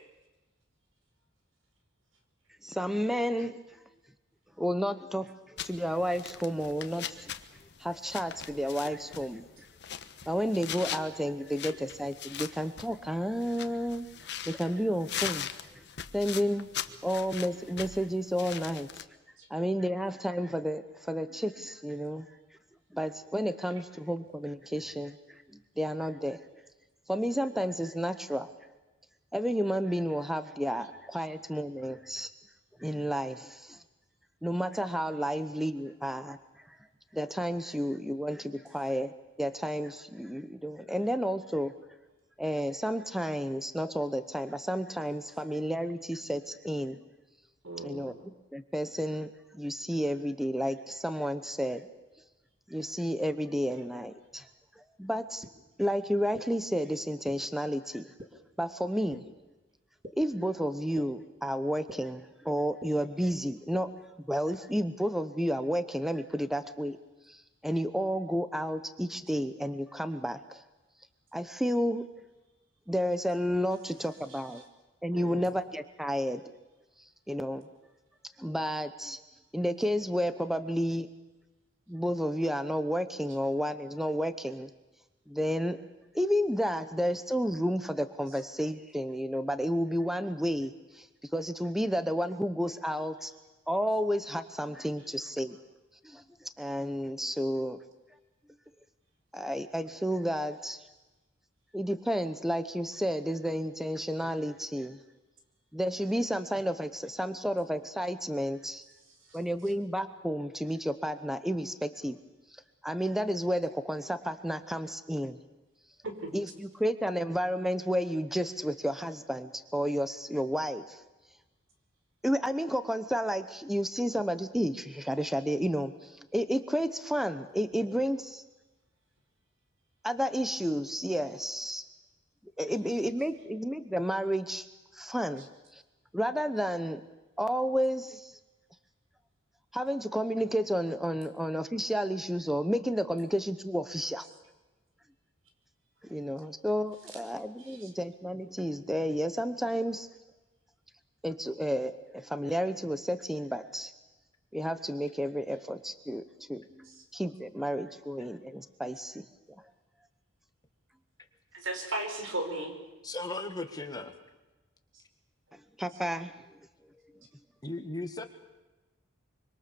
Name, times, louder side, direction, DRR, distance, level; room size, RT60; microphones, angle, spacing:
voice 1, 2.6-3.6 4.6-7.3 7.8-9.4 10.3-14.1 14.5-15.5 15.7-15.8 16.1-16.7 17.0-19.0 19.5-22.3 22.9-25.2 25.5-26.4 27.1-28.5 29.3-32.3 32.8-33.8 34.4-36.4 36.7-36.8 37.1-39.1 39.4-41.7 42.4-47.0 47.8-51.9 52.7-54.5 54.8-55.5 55.8-58.1 58.6-59.2 60.1-63.9 64.3-67.0 67.3-70.6 71.3-72.0 72.9-74.6 75.0-76.4 77.3-77.6 78.4-79.2 79.5-81.1 81.9-84.7 85.3-85.8 86.1-91.1 91.3-93.3 93.7-95.6 96.0-97.8 99.3-100.8 101.7-105.0 105.7-108.8 109.3-112.2 112.8-115.4 116.3-121.0 122.2-128.4 130.0-131.8 132.6-134.6 134.9-135.5 135.7-135.8 136.1-137.0 137.4-138.4 139.7-144.3 146.1-150.1 151.2-153.9 154.5-156.9 157.1-159.2 165.8-166.3, equal, ahead, 11 dB, 0.9 m, -31 dB
sound 1, 5.6-19.0, left 9 dB, 60° left, 1.2 m, -41 dB
voice 2, 47.6-48.2 75.1-75.5 109.3-109.4 116.0-116.3 147.7-147.9 156.9-157.0 161.5-162.7, right 2 dB, 85° right, 5 dB, 5.3 m, -36 dB
sound 2, 55.4-55.5 56.3-56.4 57.3-57.4 58.2-58.3 59.1-59.2 60.0-60.1 61.0-61.1 61.9-62.0 62.8-62.9 63.7-63.8, equal, 30° right, 2.8 m, -43 dB
voice 3, 163.0-164.1 167.6-168.2, left 2 dB, 20° left, 7 dB, 1.8 m, -36 dB
25.0 x 25.0 x 7.0 m, 1.1 s
head